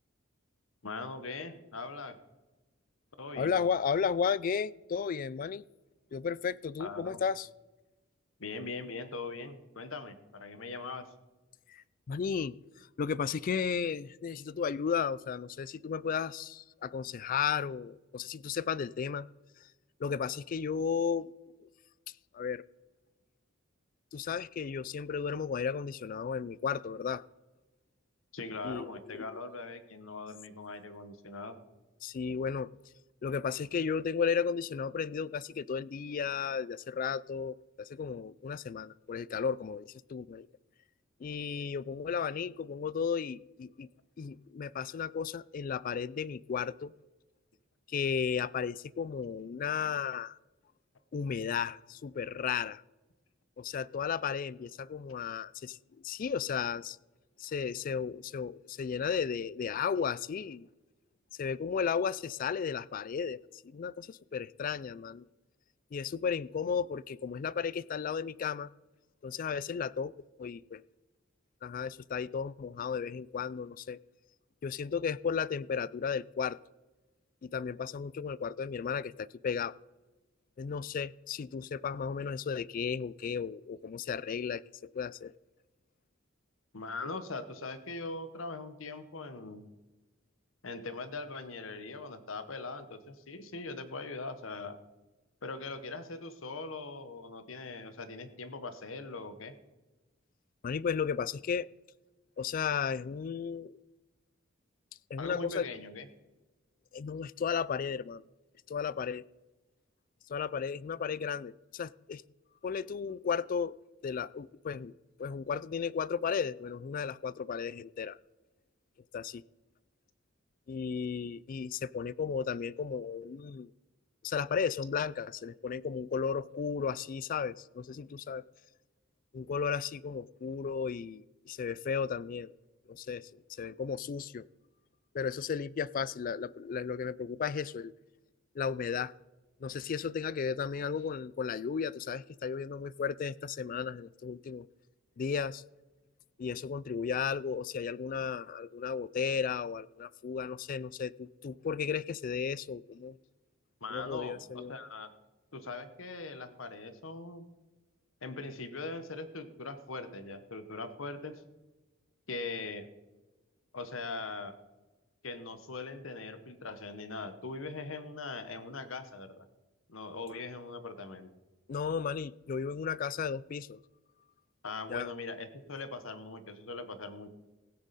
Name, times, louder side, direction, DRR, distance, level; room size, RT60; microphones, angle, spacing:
voice 1, 0.8-2.2 3.2-3.6 6.8-7.2 8.4-11.1 28.3-31.6 86.7-89.7 90.6-94.8 95.4-99.5 105.2-106.1 153.8-155.1 155.5-157.5 158.2-161.4 162.3-162.9 163.7-164.5 165.2-169.5 169.9-171.3 174.6-177.3, left 3 dB, 75° left, 11 dB, 1.1 m, -41 dB
voice 2, 3.4-5.6 6.1-7.5 11.7-19.3 20.0-21.3 22.3-22.6 24.1-27.2 28.6-29.3 32.0-32.7 33.2-40.5 41.2-43.9 44.2-46.9 47.9-50.4 51.1-52.8 53.6-55.8 56.0-57.0 57.4-60.7 61.4-65.3 65.9-68.7 69.2-70.1 70.4-70.8 71.6-74.0 74.6-76.6 77.4-79.7 80.6-85.3 100.6-101.7 102.4-103.8 105.1-105.7 106.9-108.2 108.7-109.2 110.3-112.2 112.6-113.7 114.0-114.9 115.2-118.2 119.1-119.4 120.7-123.7 124.2-128.4 129.3-132.5 132.9-134.4 135.1-137.9 138.6-139.1 139.6-144.7 145.2-145.6 146.4-153.2 153.9-154.7 171.7-173.8 174.9-175.1, left 6 dB, 40° left, 21 dB, 0.3 m, -34 dB
16.5 x 9.7 x 4.1 m, 1.1 s
head